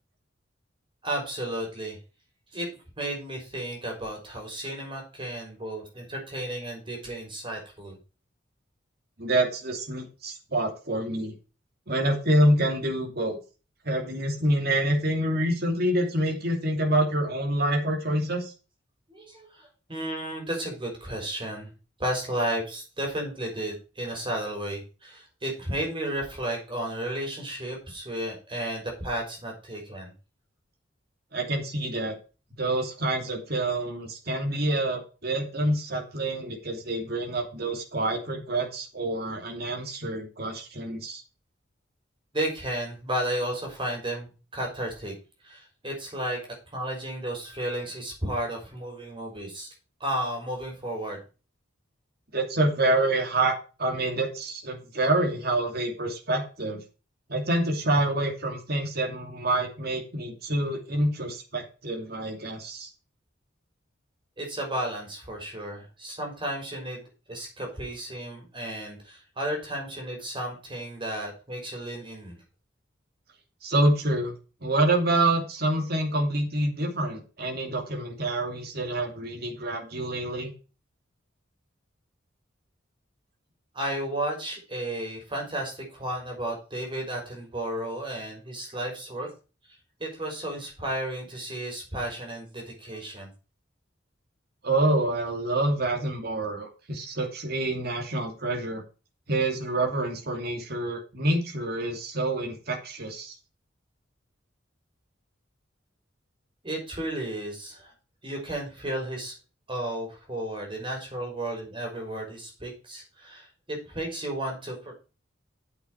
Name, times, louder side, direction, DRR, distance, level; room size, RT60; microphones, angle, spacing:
voice 1, 1.0-2.0 2.5-2.7 3.0-8.0 19.1-21.7 22.0-30.1 42.3-45.1 45.4-46.4 46.7-49.7 50.0-51.2 64.4-67.0 67.3-72.4 83.7-89.3 90.0-93.3 106.6-107.9 108.2-109.3 109.7-114.9, right 1 dB, 25° right, 1 dB, 5.9 m, -33 dB
voice 2, 9.2-11.3 11.9-13.4 13.8-18.5 31.3-32.2 32.6-41.2 52.3-56.8 57.3-62.9 73.6-74.3 74.6-80.5 94.6-98.8 99.3-103.3, right 1 dB, 55° right, 1 dB, 2.8 m, -27 dB
9.5 x 8.1 x 4.7 m, 0.33 s
head